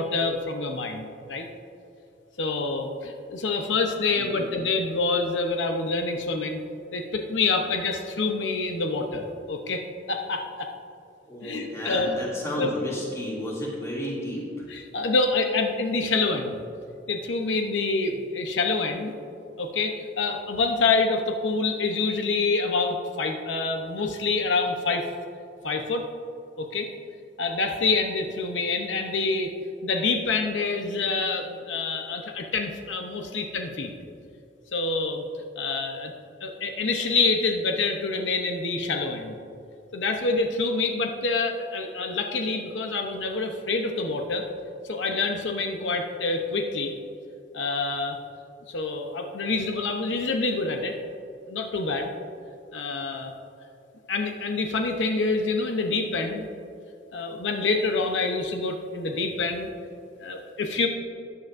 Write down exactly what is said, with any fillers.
from your mind, right? So, so the first day what they did was uh, when I was learning swimming, they picked me up and just threw me in the water. Okay. Oh, that, that sounds risky. Was it very deep? Uh, no, I, I, in the shallow end. They threw me in the uh, shallow end. Okay, uh, one side of the pool is usually about five, uh, mostly around five, five foot. Okay, uh, that's the end they threw me in, and the the deep end is uh, uh, ten, uh, mostly ten feet. So uh, initially, it is better to remain in the shallow end. So that's where they threw me. But uh, uh, luckily, because I was never afraid of the water, so I learned swimming quite uh, quickly. Uh, So I was reasonable. I was reasonably good at it, not too bad. Uh, and and the funny thing is, you know, in the deep end, uh, when later on I used to go in the deep end, uh, if you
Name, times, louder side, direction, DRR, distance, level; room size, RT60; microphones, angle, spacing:
voice 1, 0.0-1.5 2.4-6.6 6.9-9.8 10.1-10.7 11.4-12.1 12.6-12.7 14.7-16.6 17.1-19.1 19.6-25.1 25.6-26.1 26.6-26.9 27.4-29.5 29.8-33.9 34.7-35.2 35.6-36.1 36.4-39.4 39.9-44.5 44.8-46.9 47.5-48.2 48.7-50.9 51.5-52.1 52.7-53.3 54.1-56.5 57.1-59.7 60.2-60.9, left 3 dB, 85° left, 4 dB, 0.8 m, -26 dB
voice 2, 4.2-4.5 11.2-14.7, equal, 15° left, -6 dB, 2.5 m, -32 dB
14.0 x 9.9 x 2.6 m, 2.5 s
head